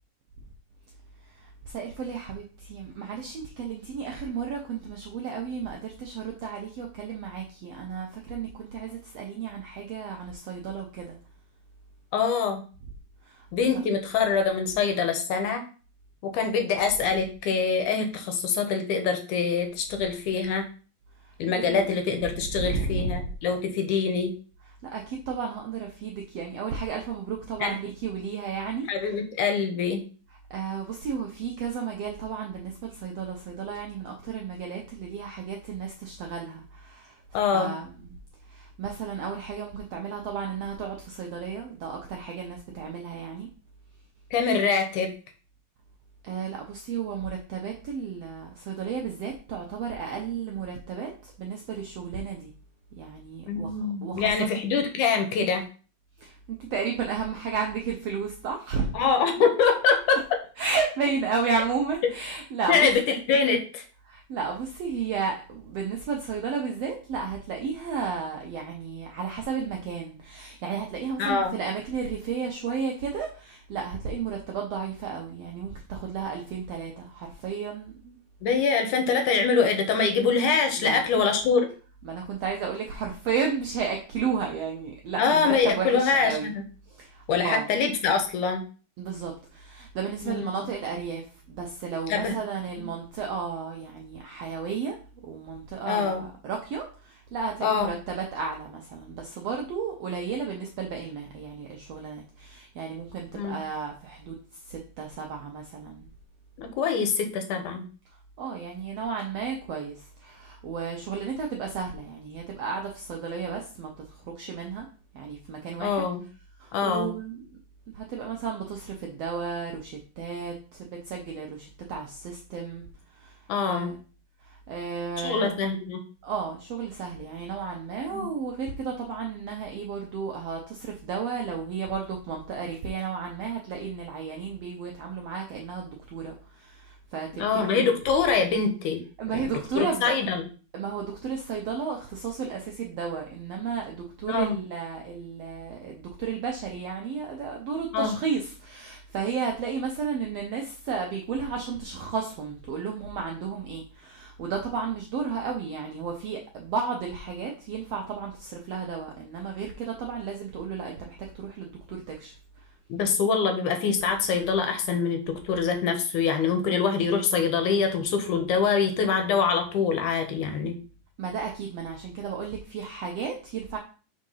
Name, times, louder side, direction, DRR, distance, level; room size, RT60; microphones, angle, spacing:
voice 1, 1.3-11.2 13.2-13.5 21.5-21.9 22.6-23.3 24.8-29.2 30.5-37.2 37.5-38.2 38.5-43.5 46.2-52.5 53.0-54.5 56.2-58.9 60.6-62.9 64.1-78.2 80.7-81.1 82.0-86.5 86.9-87.7 89.0-95.0 95.2-106.1 108.4-114.9 115.1-116.1 116.6-117.4 117.9-122.8 123.1-123.4 123.7-124.0 124.4-125.6 126.2-137.9 139.2-140.2 140.7-162.7 171.2-173.8, right 6 dB, 75° right, 1 dB, 1.4 m, -33 dB
voice 2, 12.1-12.6 13.5-15.6 16.2-20.7 21.4-24.3 27.6-27.7 28.9-30.0 37.3-37.7 44.3-45.1 53.5-55.6 58.9-60.2 62.7-63.8 71.2-71.6 78.4-81.7 85.2-86.6 87.3-88.6 90.2-90.5 92.1-92.4 95.9-96.2 97.6-97.9 103.3-103.6 106.6-107.8 115.8-116.2 116.7-117.1 123.5-123.9 125.2-126.0 128.1-128.3 137.4-139.0 139.8-140.5 144.3-144.6 147.9-148.1 162.9-165.2 165.4-170.8, left 5 dB, 75° left, 6 dB, 2.2 m, -24 dB
5.1 x 3.7 x 5.5 m, 0.37 s
omnidirectional pair, 3.8 m